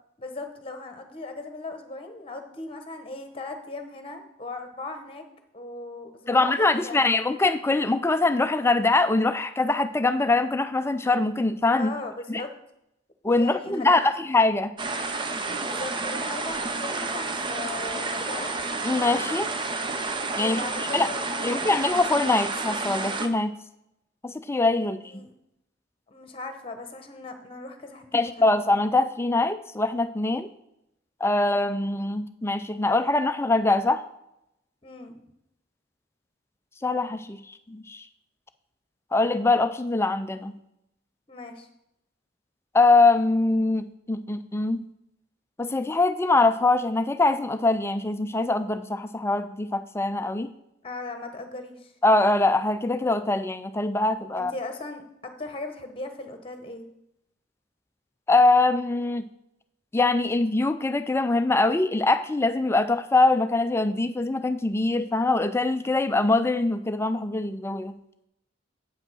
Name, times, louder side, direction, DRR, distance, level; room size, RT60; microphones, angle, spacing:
voice 1, 0.2-5.2 5.5-7.1 11.7-12.5 13.4-14.1 15.6-18.5 20.4-21.6 25.0-25.3 26.1-28.5 34.8-35.2 41.3-41.7 50.8-51.9 54.3-56.9, left 2 dB, 30° left, 7 dB, 1.1 m, -38 dB
voice 2, 6.3-11.9 12.3-12.4 13.2-14.7 18.8-19.5 20.3-20.6 20.9-21.1 21.4-23.5 24.2-25.0 28.1-30.5 31.2-34.0 36.8-37.4 37.7-38.0 39.1-40.5 42.7-44.8 45.6-50.5 52.0-54.5 58.3-59.2 59.9-67.9, left 2 dB, 15° left, 10 dB, 0.4 m, -23 dB
sound 1, 14.8-23.3, right 3 dB, 25° right, 0.6 m, -30 dB
8.5 x 5.3 x 6.2 m, 0.81 s
head